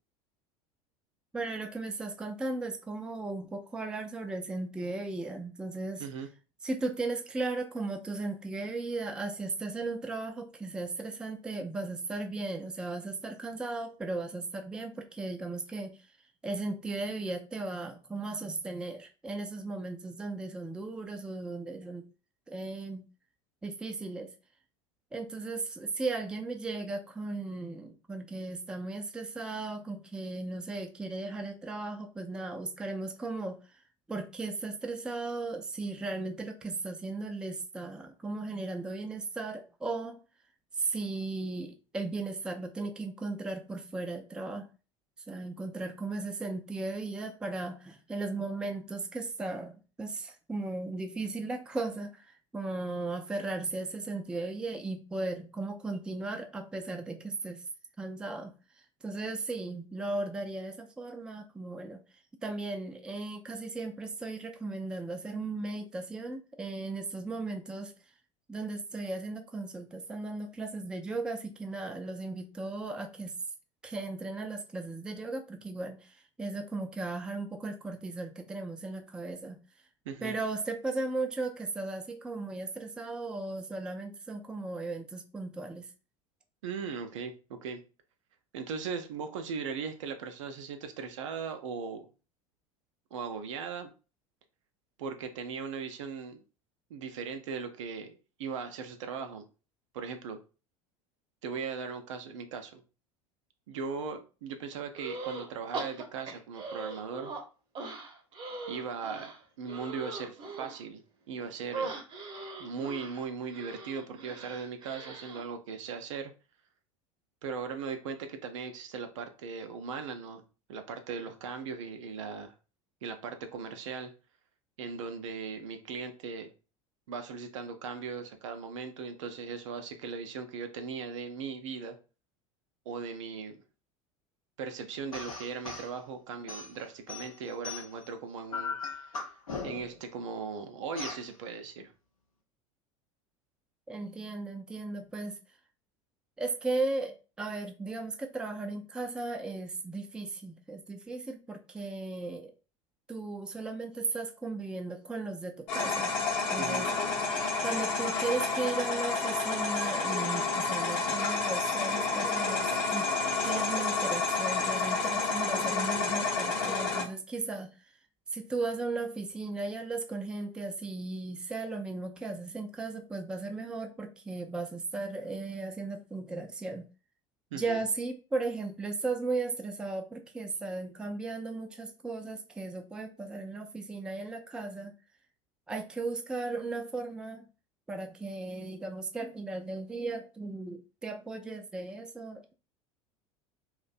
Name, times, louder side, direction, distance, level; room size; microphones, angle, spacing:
voice 1, 1.3-6.0 6.6-16.0 16.4-22.1 22.5-23.0 23.6-24.3 25.1-33.6 34.1-40.2 40.8-44.7 45.3-57.6 58.0-58.5 59.0-62.0 62.4-67.9 68.5-73.3 73.8-79.6 80.2-85.9 143.9-145.4 146.4-152.5 153.1-156.1 156.5-156.9 157.6-163.1 163.4-167.7 168.3-176.9 177.5-184.9 185.7-187.5 187.9-192.5, right 3 dB, 5° right, 0.3 m, -36 dB
voice 2, 86.6-87.8 88.5-92.0 93.1-93.9 95.0-96.4 96.9-99.5 99.9-100.4 101.4-102.8 103.7-107.3 108.7-111.0 111.3-112.0 112.6-116.3 117.4-120.4 120.7-122.5 123.0-124.1 124.8-126.5 127.1-132.0 132.9-133.6 134.6-139.3 139.6-141.9 156.6-156.9 177.5-177.8, right 5 dB, 65° right, 0.5 m, -38 dB
sound 1, 104.9-105.5 105.7-107.4 107.8-110.8 111.7-115.5, right 3 dB, 30° right, 0.7 m, -40 dB
sound 2, 135.1-135.9 136.5-138.1 138.5-140.0 140.9-141.3, left 4 dB, 80° left, 0.6 m, -38 dB
sound 3, 155.7-167.1, left 4 dB, 45° left, 0.8 m, -30 dB
2.5 x 2.1 x 2.4 m
figure-of-eight pair, 75°, 17 cm